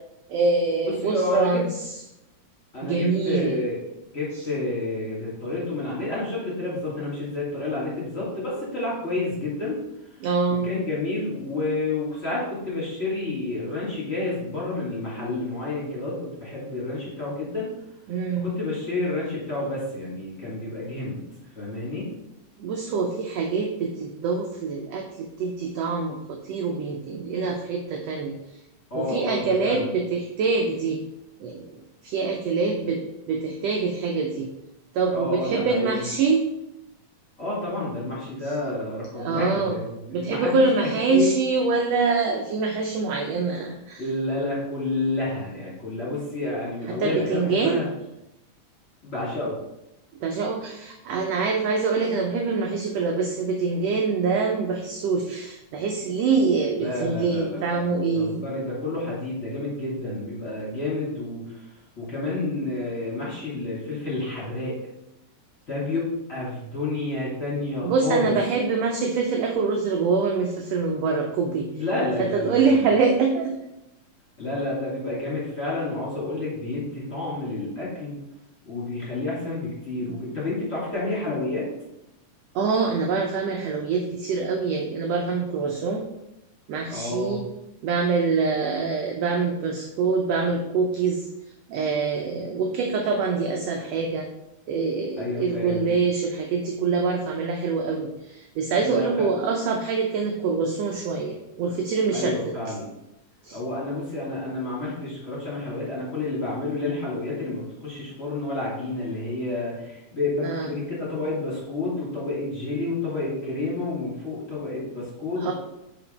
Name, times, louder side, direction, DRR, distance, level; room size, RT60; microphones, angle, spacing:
voice 1, 0.3-1.9 2.8-3.6 10.2-10.7 18.1-18.5 22.6-28.3 28.9-31.0 31.4-31.7 32.0-33.0 33.3-34.5 34.9-36.5 39.2-39.8 40.1-44.0 46.9-47.8 50.2-58.4 67.8-71.7 72.2-73.6 80.0-80.2 82.5-86.0 86.7-87.4 87.8-91.3 91.7-94.3 94.7-102.5 103.4-103.6 110.4-110.7 115.4-115.5, right 4 dB, 75° right, 2 dB, 1.5 m, -25 dB
voice 2, 0.8-1.7 2.7-3.8 4.1-9.8 10.5-17.7 18.4-21.2 21.5-22.1 28.9-29.9 35.1-36.0 37.4-41.4 44.0-47.9 49.0-49.6 56.8-57.9 58.1-64.8 65.7-68.3 71.7-72.9 74.4-78.2 78.6-81.7 86.9-87.4 95.2-95.9 98.8-99.3 102.1-102.9 103.5-115.5, left 2 dB, 25° left, -7 dB, 2.7 m, -29 dB
5.7 x 4.7 x 5.2 m, 0.88 s
omnidirectional pair, 3.6 m